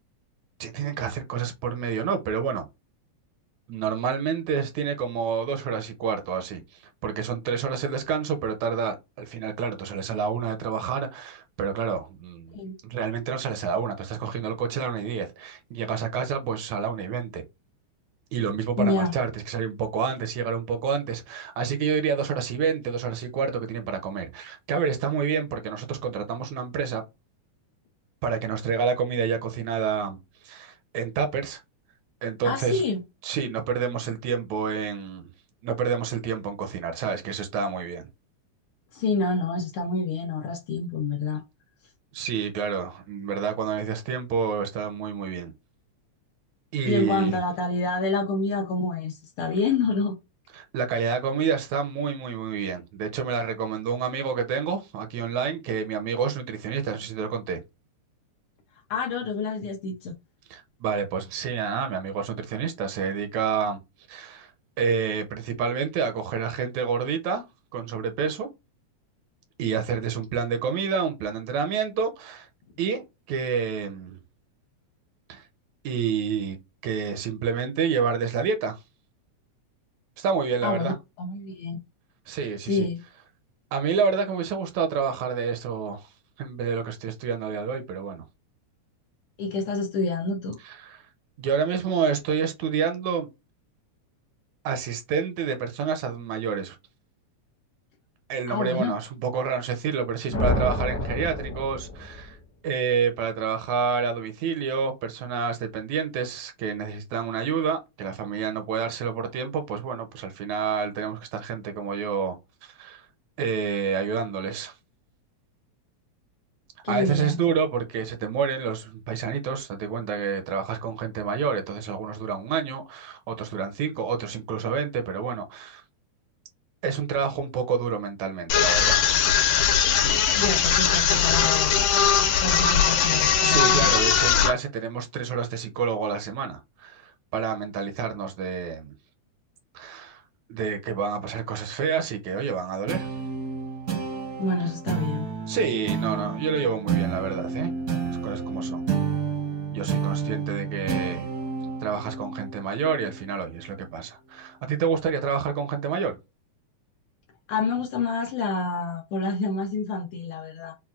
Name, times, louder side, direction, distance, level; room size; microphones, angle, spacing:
voice 1, 0.6-2.7 3.7-6.6 7.0-12.6 12.8-17.4 18.3-27.0 28.2-30.2 30.4-31.6 32.2-32.8 33.3-35.3 35.6-38.1 42.1-45.5 46.7-47.4 50.5-57.6 60.5-63.8 64.1-64.5 64.8-67.4 67.7-68.5 69.6-72.5 72.8-74.2 75.3-75.4 75.8-76.6 76.8-78.8 80.2-80.9 82.3-82.9 83.7-86.1 86.4-88.2 90.7-91.0 91.4-93.3 94.6-96.8 98.3-102.4 102.6-113.1 113.4-114.7 116.9-125.8 126.8-129.1 132.7-132.8 133.4-139.0 139.7-140.2 140.5-143.1 145.5-147.7 148.1-148.9 149.7-151.3 151.8-156.2, right 6 dB, 80° right, 2.0 m, -28 dB
voice 2, 18.8-19.1 32.4-33.0 38.9-41.4 46.9-50.2 58.9-60.2 80.6-81.8 82.6-83.0 89.4-90.6 98.5-98.9 116.8-117.4 130.3-131.7 132.4-133.9 144.4-145.3 157.5-160.7, left 3 dB, 85° left, 1.2 m, -27 dB
sound 1, 100.3-102.3, left 2 dB, 15° left, 0.4 m, -28 dB
sound 2, 128.5-134.5, left 7 dB, 70° left, 1.7 m, -20 dB
sound 3, 142.9-153.7, right 6 dB, 60° right, 0.9 m, -30 dB
5.6 x 2.2 x 2.3 m
omnidirectional pair, 3.4 m